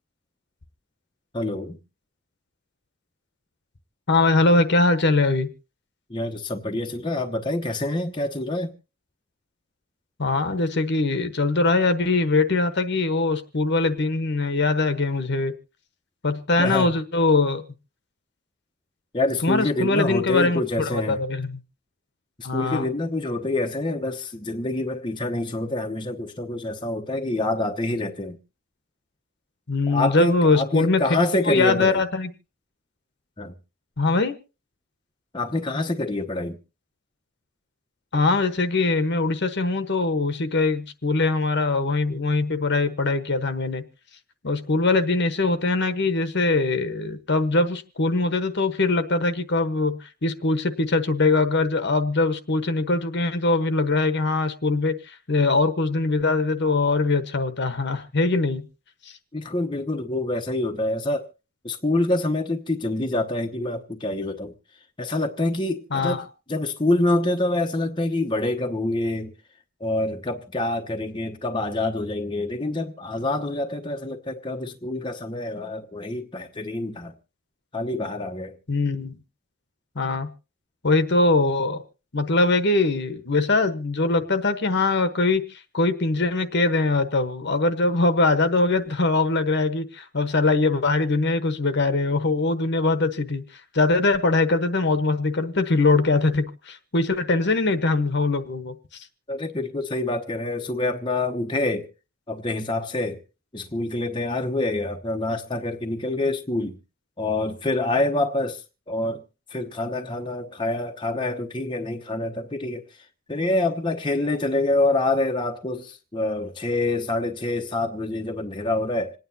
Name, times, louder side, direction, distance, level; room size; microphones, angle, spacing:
voice 1, 1.3-1.8 6.1-8.7 16.6-16.9 19.1-21.2 22.4-28.4 29.9-32.0 33.4-33.5 35.3-36.6 59.3-61.3 61.6-64.5 65.0-66.2 66.5-69.3 69.8-77.1 77.7-78.5 99.3-101.9 102.3-103.2 103.5-106.8 107.2-109.2 109.5-112.8 113.3-119.1, left 2 dB, 20° left, 0.9 m, -26 dB
voice 2, 4.1-5.5 10.2-15.5 16.2-17.6 19.4-21.6 22.4-22.9 29.7-31.2 31.5-32.3 34.0-34.4 38.1-43.8 44.4-58.6 65.9-66.3 78.7-79.2 79.9-80.3 80.8-81.8 82.1-93.4 93.7-98.7, left 3 dB, 50° left, 1.1 m, -22 dB
27.0 x 9.4 x 2.8 m
head